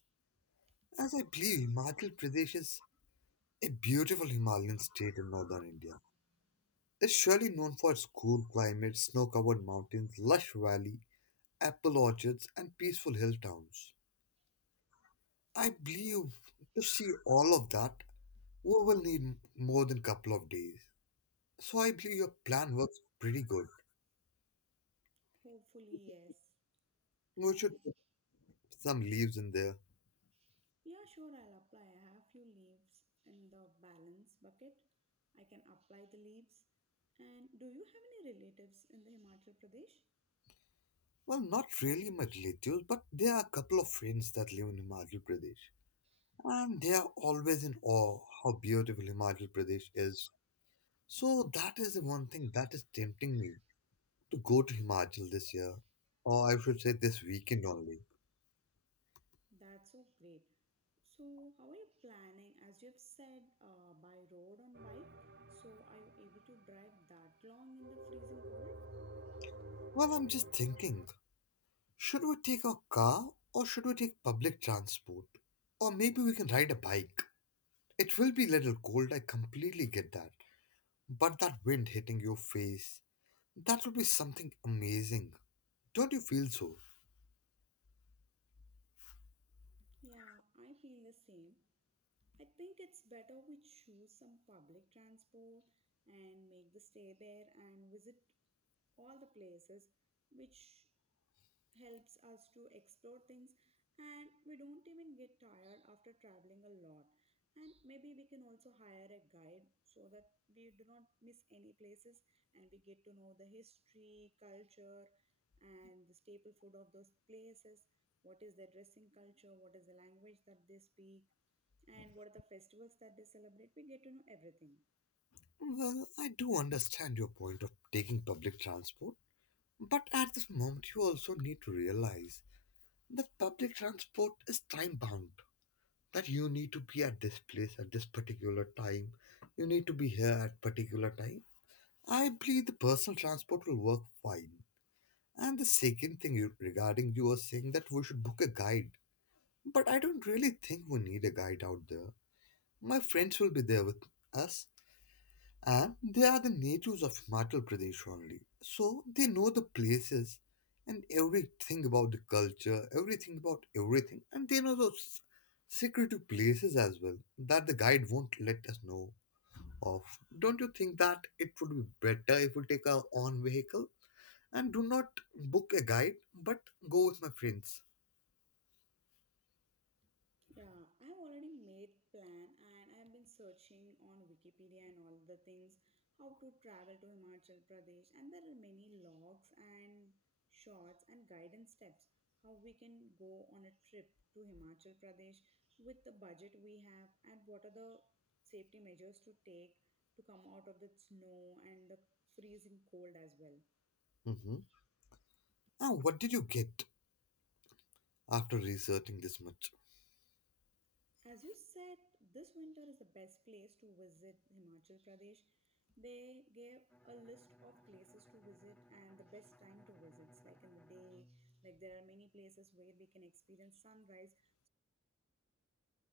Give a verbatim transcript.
As I believe Himachal Pradesh is a beautiful Himalayan state in northern India. It's surely known for its cool climate, snow-covered mountains, lush valley, apple orchards, and peaceful hill towns. I believe to see all of that, we will need more than a couple of days. So I believe your plan works pretty good. Hopefully, yes. We should put some leaves in there. Yeah, sure, I'll apply. I have few leaves in the balance bucket. I can apply the leaves. And do you have any relatives in the Himachal Pradesh? Well, not really my relatives, but there are a couple of friends that live in Himachal Pradesh. And they are always in awe how beautiful Himachal Pradesh is. So that is the one thing that is tempting me to go to Himachal this year. Or I should say this weekend only. That's so great. So, how are you planning? As you have said, uh, by road on bike. So, are you able to drive that long in the freezing cold? Well, I'm just thinking, should we take a car or should we take public transport? Or maybe we can ride a bike. It will be a little cold, I completely get that. But that wind hitting your face, that would be something amazing. Don't you feel so? Yeah, I feel the same. I think it's better we choose some public transport and make the stay there and visit all the places which helps us to explore things and we don't even get tired after traveling a lot. And maybe we can also hire a guide so that we do not miss any places and we get to know the history, culture, and the staple food of those places. What is their dressing culture? What is the language that they speak? And what are the festivals that they celebrate? We get to know everything. Well, I do understand your point of taking public transport, but at this moment you also need to realize that public transport is time bound. That you need to be at this place at this particular time. You need to be here at particular time. I believe the personal transport will work fine. And the second thing you, regarding you were saying that we should book a guide. But I don't really think we need a guide out there. My friends will be there with us, and they are the natives of Himachal Pradesh only. So they know the places and everything about the culture, everything about everything, and they know those secretive places as well that the guide won't let us know of. Don't you think that it would be better if we take our own vehicle and do not book a guide but go with my friends? Yeah, I've already made plan and I've been searching on Wikipedia and all the things how to travel to Himachal Pradesh and there are many logs and shorts and guidance steps how we can go on a trip to Himachal Pradesh with the budget we have and what are the safety measures to take to come out of the snow and the freezing cold as well. Mm-hmm. Now, what did you get after researching this much? As you said, this winter is the best place to visit Himachal Pradesh. They gave a list of places to visit and the best time to visit, like in the day. Like there are many places where we can experience sunrise.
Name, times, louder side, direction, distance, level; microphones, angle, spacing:
voice 1, 0.9-2.8 3.6-6.0 7.0-11.0 11.6-13.9 15.5-16.4 16.8-17.9 18.6-20.8 21.6-23.7 27.4-27.9 28.8-29.8 41.3-45.7 46.4-50.3 51.1-53.6 54.3-55.8 56.2-58.0 69.4-69.5 69.9-71.1 72.0-75.3 75.8-77.3 78.0-80.3 81.1-83.0 83.6-85.3 85.9-86.8 125.6-129.1 129.8-132.4 133.1-135.3 136.1-139.1 139.6-141.4 142.1-144.6 145.4-148.9 149.6-152.1 152.8-154.0 154.3-154.6 155.6-160.3 160.9-165.1 165.7-169.1 169.5-173.9 174.2-177.8 204.3-204.6 205.8-206.7 208.3-209.5, left 5 dB, 85° left, 0.8 m, -35 dB
voice 2, 25.4-26.4 27.4-27.8 30.3-30.6 30.8-34.9 35.3-36.6 37.1-40.0 46.0-46.3 53.4-53.5 59.5-60.6 61.0-69.4 90.0-91.7 92.3-98.2 99.0-99.9 100.3-100.9 101.7-115.3 115.6-117.8 118.2-121.3 121.8-124.8 180.5-190.2 190.5-192.1 192.4-198.1 198.5-199.8 200.2-203.7 211.2-215.6 216.0-224.7, right 1 dB, 30° right, 4.9 m, -58 dB
sound 1, 64.7-67.2 67.8-71.1, right 2 dB, 50° right, 3.6 m, -51 dB
Bowed string instrument, 216.9-222.6, equal, 5° left, 7.1 m, -67 dB
head